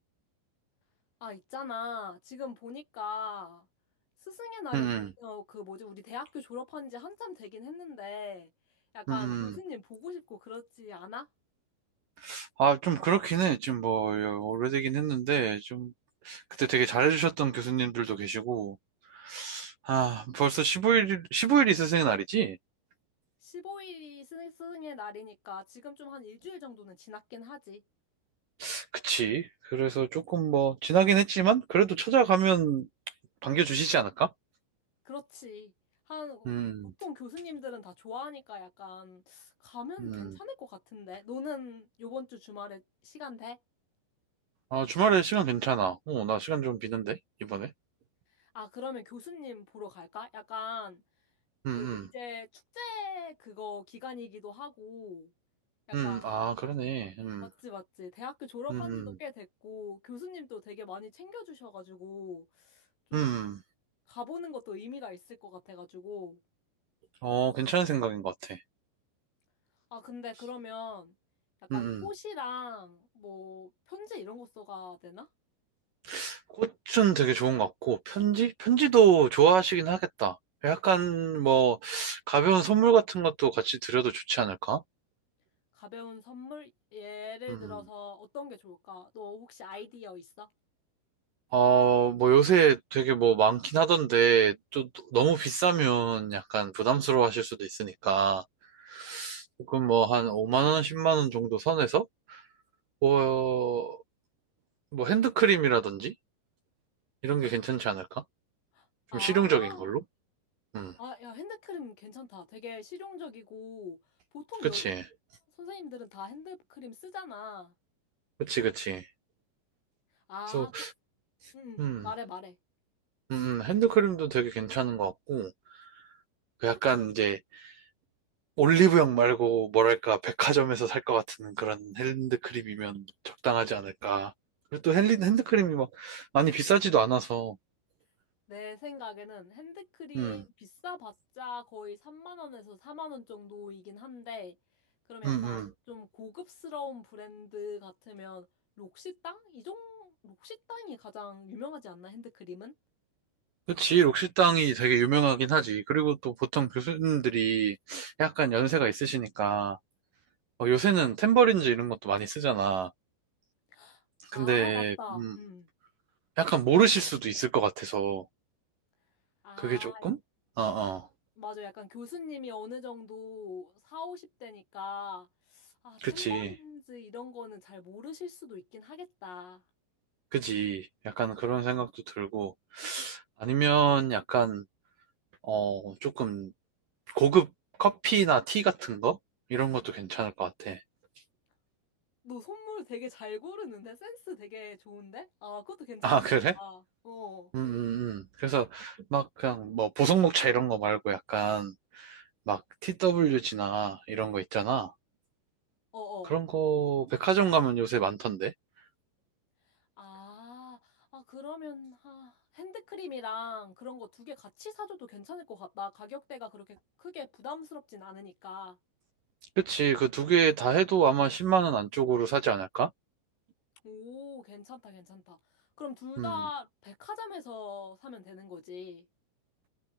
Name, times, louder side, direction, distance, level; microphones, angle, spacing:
voice 1, 1.2-3.7 4.3-4.9 5.2-8.5 8.9-11.3 23.4-27.8 35.1-35.7 36.1-36.6 37.0-43.6 48.6-51.0 51.7-55.3 55.9-56.3 57.4-63.4 64.1-66.4 69.9-71.1 71.7-75.3 85.8-90.5 108.8-108.9 109.1-109.9 111.0-114.0 114.3-114.9 115.6-117.7 120.3-120.7 121.5-122.6 138.5-144.6 145.1-148.5 148.8-152.7 163.7-164.0 164.3-165.7 169.4-170.1 171.4-179.6 192.3-196.2 196.6-197.5 205.9-206.3 210.0-218.8 223.8-225.4 225.8-229.1, left 6 dB, 85° left, 9.2 m, -42 dB
voice 2, 4.7-5.1 9.1-9.5 12.2-15.9 16.2-18.8 19.1-22.6 28.6-32.9 33.4-34.3 36.5-36.9 40.0-40.2 44.7-47.7 51.6-52.0 55.9-57.5 58.7-59.0 63.1-63.6 67.2-68.6 71.7-72.0 76.0-80.4 80.6-84.8 87.5-87.6 91.5-98.4 98.8-102.4 103.0-104.0 104.9-106.1 107.2-108.2 109.1-110.0 110.7-110.9 114.6-115.0 118.4-119.1 120.5-120.9 121.8-122.1 123.3-125.5 125.8-125.9 126.6-127.8 128.6-134.3 134.7-137.6 140.1-140.4 145.2-145.7 153.7-159.8 160.6-162.9 164.3-165.4 166.4-168.2 169.6-170.2 170.6-171.1 176.0-176.5 180.3-184.6 185.4-186.5 187.1-187.5 187.8-189.2 189.5-190.8 196.0-196.6 197.5-204.9 206.3-208.5 219.6-222.9 226.2-226.3, right 8 dB, 60° right, 2.4 m, -26 dB
omnidirectional pair, 5.7 m